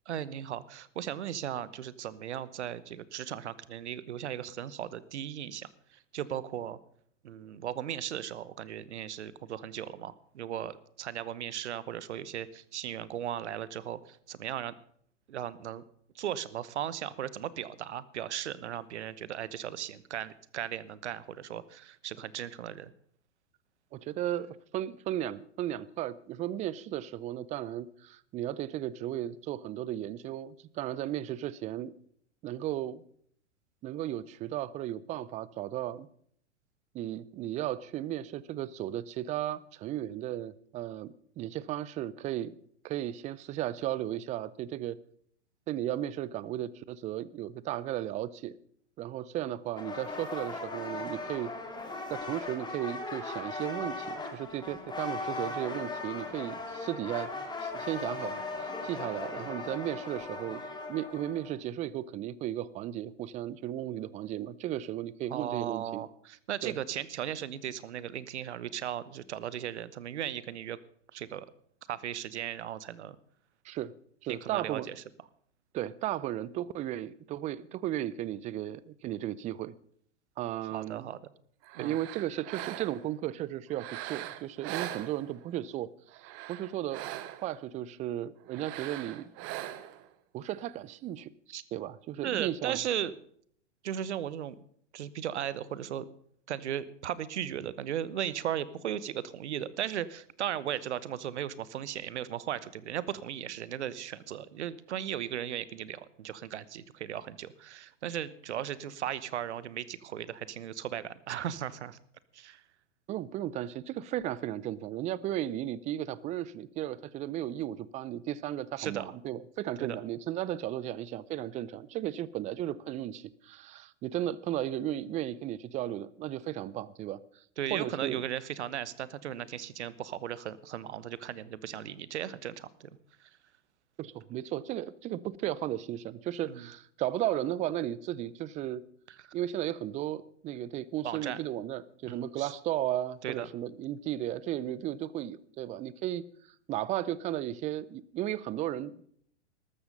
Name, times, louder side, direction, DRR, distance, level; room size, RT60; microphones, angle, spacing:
voice 1, 0.1-6.8 7.2-14.7 15.3-15.8 16.1-22.9 65.3-70.8 71.1-71.5 71.9-73.2 74.3-74.9 80.7-81.2 81.7-82.0 91.5-91.6 92.2-93.1 93.8-94.5 94.9-96.1 96.5-112.0 112.3-112.6 118.8-119.1 119.8-120.0 127.6-133.0 136.5-136.7 141.0-141.4 142.0-142.5 143.2-143.5, right 10 dB, 65° right, 18 dB, 1.1 m, -37 dB
voice 2, 23.9-31.9 32.4-33.0 33.8-36.1 36.9-42.5 42.8-45.0 45.7-48.6 49.0-51.5 52.1-57.3 57.6-60.6 60.9-66.1 66.6-66.8 73.6-73.9 74.2-74.9 75.7-79.7 80.4-81.1 81.8-85.9 86.5-87.0 87.4-89.3 90.3-91.3 91.7-92.8 113.1-127.2 127.7-128.2 134.0-138.8 139.3-146.2 146.7-149.0, right 12 dB, 20° right, 20 dB, 0.5 m, -35 dB
sound 1, 49.8-61.5, left 3 dB, 10° left, 2.8 m, -38 dB
sound 2, 81.6-83.1 83.7-85.6 86.1-87.6 88.5-90.1, right 14 dB, 35° right, 1.1 m, -41 dB
13.5 x 13.0 x 5.3 m, 0.62 s
hypercardioid pair, 105°, 36 cm